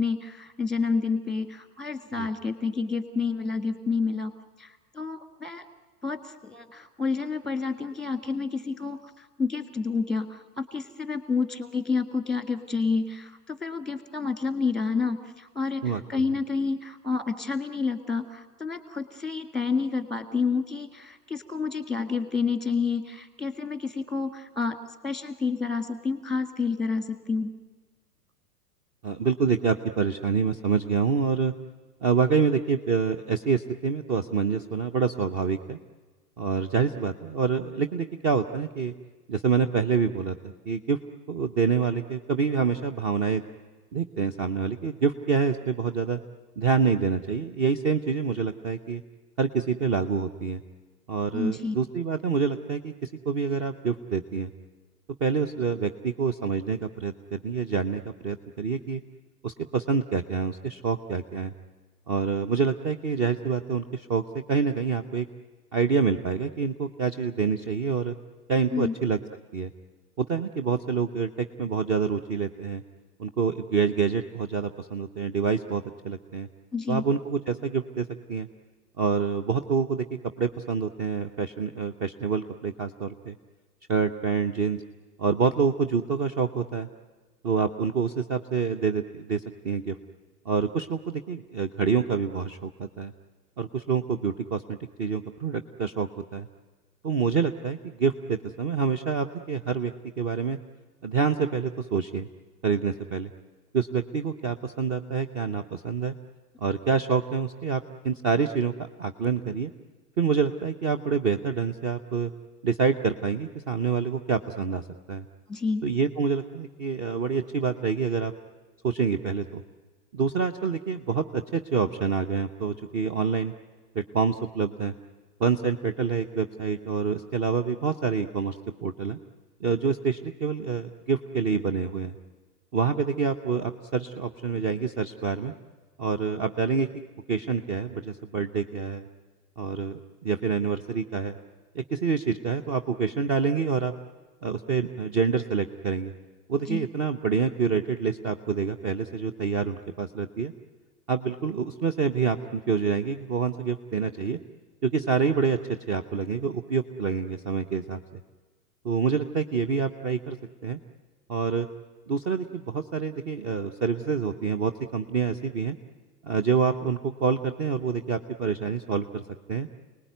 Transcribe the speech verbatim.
अपने जन्मदिन पे हर साल कहते हैं कि गिफ्ट नहीं मिला, गिफ्ट नहीं मिला। तो मैं बहुत स उलझन में पड़ जाती हूँ कि आखिर मैं किसी को गिफ्ट दूँ क्या? अब किसी से मैं पूछ लूँगी कि आपको क्या गिफ्ट चाहिए? तो फिर वो गिफ्ट का मतलब नहीं रहा ना और वाक़ई कहीं में। न कहीं अ, अच्छा भी नहीं लगता। तो मैं खुद से ये तय नहीं कर पाती हूँ कि किसको मुझे क्या गिफ्ट देने चाहिए? कैसे मैं किसी को अ, स्पेशल फ़ील करा सकती हूँ, ख़ास फ़ील करा सकती हूँ? अ, बिल्कुल देखिए आपकी परेशानी मैं समझ गया हूँ और अ, वाक़ई में देखिए ब ऐसी स्थिति में तो असमंजस होना बड़ा स्वाभाविक है और ज़ाहिर-सी बात है। और लेकिन देखिए क्या होता है ना कि जैसे मैंने पहले भी बोला था कि गिफ्ट को देने वाले के कभी भी हमेशा भावनाएँ देखते हैं सामने वाले की, गिफ्ट क्या है इस पे बहुत ज़्यादा ध्यान नहीं देना चाहिए। यही सेम चीज़ें मुझे लगता है कि हर किसी पे लागू होती हैं। और जी। दूसरी बात है मुझे लगता है कि किसी को भी अगर आप गिफ्ट देती हैं तो पहले उस व्यक्ति को समझने का प्रयत्न करिए, जानने का प्रयत्न करिए कि उसके पसंद क्या-क्या हैं, उसके शौक क्या-क्या हैं। और मुझे लगता है कि ज़ाहिर-सी बात है उनके शौक से कहीं न कहीं आपको एक आइडिया मिल पाएगा कि इनको क्या चीज़ देनी चाहिए और क्या इनको अच्छी हुँ। लग सकती है। होता है ना कि बहुत से लोग टेक में बहुत ज़्यादा रुचि लेते हैं, उनको गै गैजेट बहुत ज़्यादा पसंद होते हैं, डिवाइस बहुत अच्छे लगते हैं, तो आप जी। उनको कुछ ऐसा गिफ्ट दे सकती हैं। और बहुत लोगों को देखिए कपड़े पसंद होते हैं, फैशन अ, फैशनेबल कपड़े ख़ास तौर पे, शर्ट, पैंट, जीन्स और बहुत लोगों को जूतों का शौक होता है, तो आप उनको उस हिसाब से दे देती दे सकती हैं गिफ्ट। और कुछ लोगों को देखिए अ, घड़ियों का भी बहुत शौक होता है और कुछ लोगों को ब्यूटी कॉस्मेटिक चीज़ों का, प्रोडक्ट्स का शौक होता है। तो मुझे लगता है कि गिफ्ट देते समय हमेशा आप देखिए हर व्यक्ति के बारे में ध्यान से पहले तो सोचिए, खरीदने से पहले, कि उस व्यक्ति को क्या पसंद आता है, क्या नापसंद है और क्या शौक हैं उसके। आप इन सारी चीज़ों का आकलन करिए, फिर मुझे लगता है कि आप बड़े बेहतर ढंग से आप डिसाइड कर पाएँगे कि सामने वाले को क्या पसंद आ सकता है। तो जी। ये तो मुझे लगता है कि अ, बड़ी अच्छी बात रहेगी अगर आप सोचेंगी पहले तो। दूसरा आजकल देखिए बहुत अच्छे-अच्छे ऑप्शन आ गए हैं अब तो चूँकि ऑनलाइन प्लेटफ़ॉर्म्स उपलब्ध हैं। बन्स एंड पेटल है एक वेबसाइट और इसके अलावा भी बहुत सारे ई-कॉमर्स के पोर्टल हैं अ, जो स्पेशली केवल अ, गिफ्ट के लिए ही बने हुए हैं। वहाँ पे देखिए आप आप सर्च ऑप्शन में जाएँगे सर्च बार में और आप डालेंगे कि ओकेशन क्या है, ब जैसे बर्थडे क्या है और या फिर एनिवर्सरी का है या किसी भी चीज़ का है, तो आप ओकेशन डालेंगी और आप अ, उसपे अ, जेंडर सेलेक्ट करेंगे। वो देखिए जी। इतना बढ़िया क्यूरेटेड लिस्ट आपको देगा पहले से जो तैयार उनके पास रहती है। आप बिल्कुल उ उसमें से भी आप कन्फ्यूज़ हो जाएँगे कि कौन-सा गिफ्ट देना चाहिए, क्योंकि सारे ही बड़े अच्छे-अच्छे आपको लगेंगे, उपयुक्त लगेंगे समय के हिसाब से। तो मुझे लगता है कि ये भी आप ट्राई कर सकते हैं। और दूसरा देखिए बहुत सारे देखिए अ, सर्विसेज़ होती हैं, बहुत सी कंपनियाँ ऐसी भी हैं अ, जो आप उनको कॉल करते हैं और वो देखिए आपकी परेशानी सॉल्व कर सकते हैं।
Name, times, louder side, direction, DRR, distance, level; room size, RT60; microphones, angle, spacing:
voice 1, 0.0-4.3 4.6-5.6 6.0-24.8 25.0-27.5 51.3-51.8 68.7-69.0 76.7-77.0 115.5-115.8 146.7-146.9, left 4 dB, ahead, 10 dB, 1.8 m, -29 dB
voice 2, 15.8-16.3 29.0-31.5 32.0-35.8 36.4-38.9 39.3-41.0 41.3-43.4 43.9-46.2 46.6-49.0 49.4-50.6 51.1-54.5 55.2-59.0 59.4-61.5 62.1-64.2 64.5-65.3 65.7-68.1 68.5-69.2 69.5-69.7 70.2-72.8 73.2-76.5 76.9-78.5 79.0-80.0 80.4-83.3 83.9-84.8 85.2-86.9 87.4-90.0 90.4-93.1 93.6-96.5 97.0-100.6 101.0-102.3 102.6-103.3 103.7-106.1 106.6-108.7 109.0-109.7 110.2-112.3 112.6-115.3 115.8-118.3 118.8-119.6 120.1-123.5 123.9-124.9 125.4-128.5 128.8-129.2 129.6-132.2 132.7-135.5 136.0-136.9 137.3-139.1 139.6-141.4 141.7-143.9 144.4-146.1 146.5-150.5 151.1-154.4 154.8-155.6 155.9-158.2 158.8-160.4 160.6-160.8 161.3-161.7 162.1-165.7 166.2-169.2 169.5-169.7, right 6 dB, 25° right, 8 dB, 0.9 m, -27 dB
29.0 x 19.5 x 9.4 m, 1.4 s
figure-of-eight pair, 100°, 46 cm